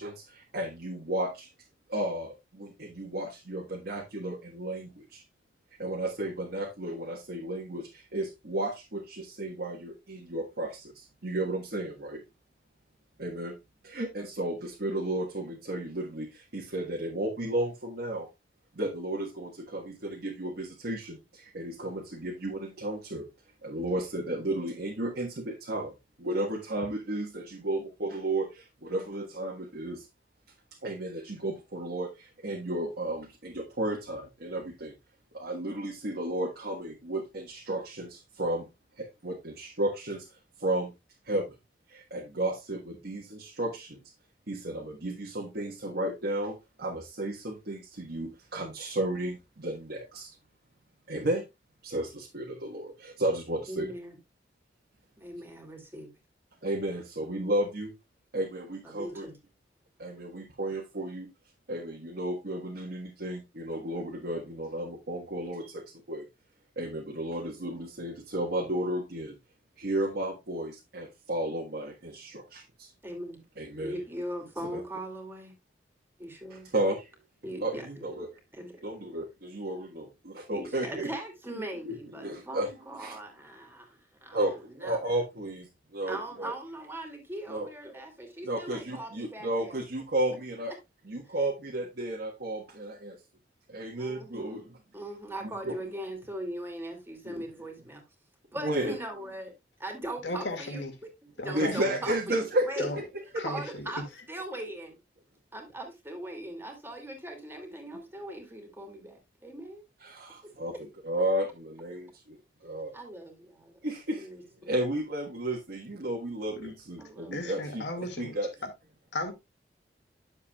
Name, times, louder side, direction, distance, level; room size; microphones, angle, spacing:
voice 1, 0.0-1.5 1.9-5.2 5.8-12.2 13.2-13.5 13.8-18.3 18.7-23.3 23.6-25.9 26.2-30.1 30.8-34.9 35.3-38.7 39.0-40.9 41.2-41.6 41.9-44.0 44.5-50.4 51.1-51.4 51.8-53.9 56.6-57.9 58.3-59.3 60.0-61.3 61.7-66.2 66.7-69.4 69.8-72.9 73.6-74.0 74.6-74.8 76.7-77.1 77.6-78.3 78.8-81.1 81.5-82.7 83.0-83.1 84.3-86.5 87.5-87.7 88.4-90.7 91.0-93.2 93.7-94.8 95.6-95.8 97.2-97.4 98.6-98.9 101.5-103.0 103.3-103.4 107.9-108.0 110.0-110.7 111.0-112.4 112.6-112.9 113.8-114.3 114.7-117.8 118.2-118.5, right 1 dB, 60° right, 1.5 m, -33 dB
voice 2, 53.7-54.2 55.2-56.1 58.8-59.4 73.0-73.4 73.8-75.5 76.2-76.7 77.4-78.1 78.5-78.8 80.5-85.0 86.1-89.8 94.0-94.6 94.9-98.0 98.5-99.5 99.8-100.9 101.4-102.9 103.4-104.0 104.3-105.0 105.5-109.8 112.9-113.8 114.2-114.7 117.0-117.9, right 1 dB, 15° right, 2.4 m, -40 dB
voice 3, 100.2-100.9 101.4-101.9 102.8-103.0 103.4-103.9 116.5-116.7 117.3-118.4 119.1-119.3, left 2 dB, 70° left, 2.1 m, -35 dB
10.0 x 7.2 x 2.3 m
head